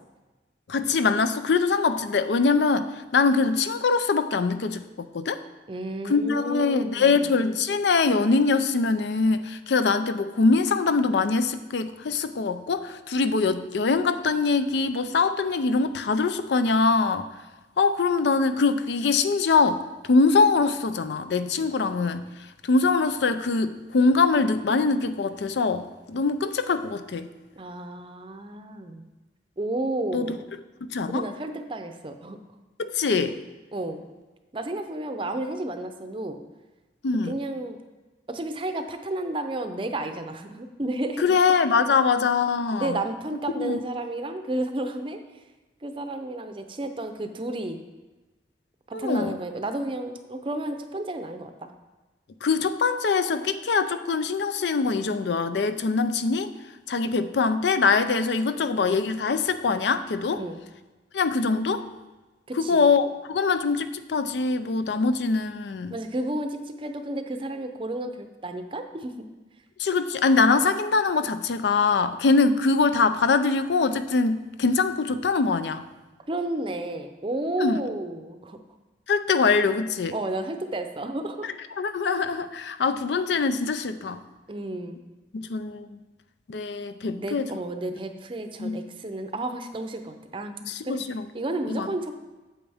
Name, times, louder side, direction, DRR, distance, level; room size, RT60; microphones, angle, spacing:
voice 1, 0.7-5.4 6.0-17.3 17.8-19.8 20.1-22.3 22.6-27.3 30.1-30.4 30.9-31.3 32.8-33.4 37.0-37.4 41.2-43.0 43.6-43.8 48.9-49.4 52.4-56.5 56.9-60.4 61.1-61.8 62.6-66.0 69.8-75.9 77.6-77.8 79.1-80.1 81.4-84.2 85.3-86.0 86.5-87.5 88.6-88.8 90.7-91.2 91.7-91.9, left 4 dB, 75° left, 11 dB, 0.4 m, -23 dB
voice 2, 5.7-7.3 27.6-29.1 29.6-30.4 31.1-32.4 33.7-34.0 34.5-36.4 37.2-37.8 38.3-41.2 42.7-45.2 45.8-47.8 48.9-51.7 60.3-60.6 62.5-62.8 65.9-69.1 76.3-78.6 80.1-81.5 84.5-85.0 87.1-91.0 91.3-92.2, right 1 dB, 30° right, 7 dB, 0.5 m, -32 dB
8.7 x 7.1 x 3.5 m, 1.2 s
head